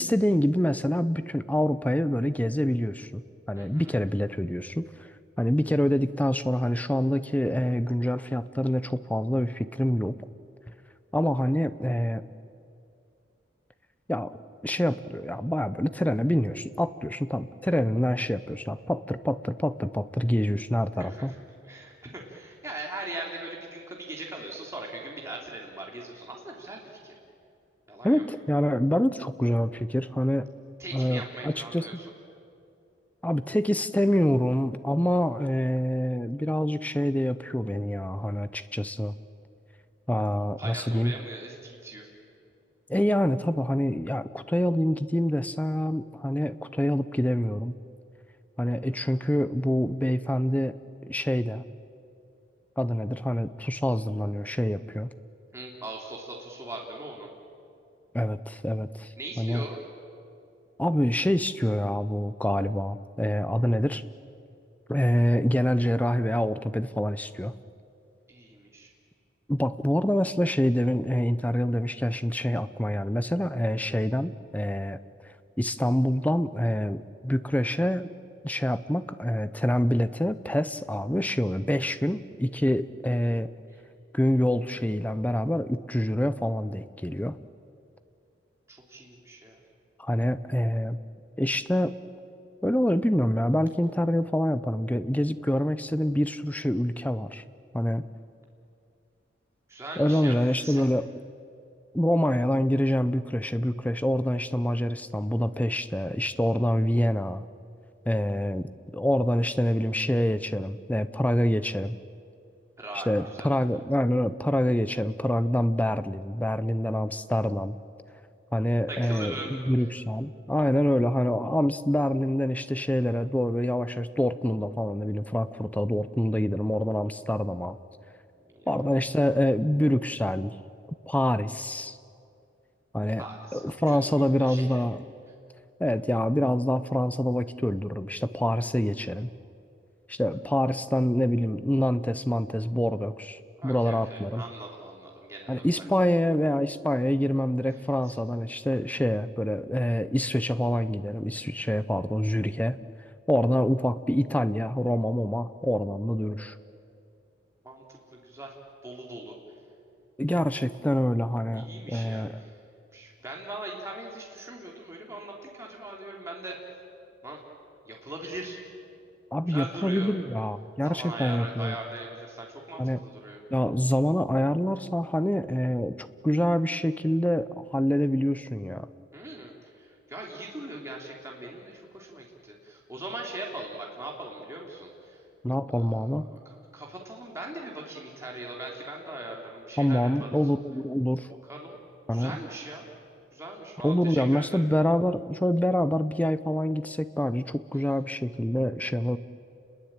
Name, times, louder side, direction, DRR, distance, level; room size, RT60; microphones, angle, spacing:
voice 1, 0.0-3.2 3.5-5.1 5.4-10.1 11.1-12.2 14.1-14.3 14.6-21.4 28.0-30.5 30.9-31.9 33.2-39.1 40.1-41.1 42.9-47.8 48.6-50.7 51.0-51.6 52.8-55.1 58.1-59.1 59.4-59.6 60.8-64.0 64.9-67.5 69.5-75.0 75.6-78.1 78.4-83.5 84.1-87.4 90.0-91.0 91.4-91.9 92.6-97.4 97.7-98.1 100.0-101.1 101.9-107.5 108.1-112.0 112.9-117.8 118.5-127.8 128.7-130.5 131.1-132.0 132.9-133.2 133.5-135.0 135.8-139.3 140.1-144.4 145.5-152.8 153.3-156.5 160.2-162.3 169.3-171.8 172.8-173.0 173.5-178.9 185.4-186.3 189.8-191.3 192.1-192.4 193.8-199.2, equal, 10° left, 13 dB, 0.7 m, -26 dB
voice 2, 3.5-3.9 21.0-21.3 21.7-27.1 27.9-28.2 30.8-32.1 40.6-42.0 55.5-57.3 59.2-59.8 68.3-68.9 88.7-89.6 99.7-100.8 112.8-113.5 113.7-113.8 118.9-119.6 128.5-128.8 133.2-133.6 133.9-134.0 134.4-134.8 143.6-145.8 157.6-158.5 158.8-159.3 160.5-160.7 161.5-162.5 162.9-166.6 167.2-167.4 167.8-168.6 169.5-170.1 170.8-173.4 179.1-185.2 185.7-190.3 191.5-191.8 192.1-192.8 193.3-194.6, right 2 dB, 15° right, -1 dB, 3.3 m, -40 dB
29.5 x 21.5 x 9.0 m, 2.5 s
head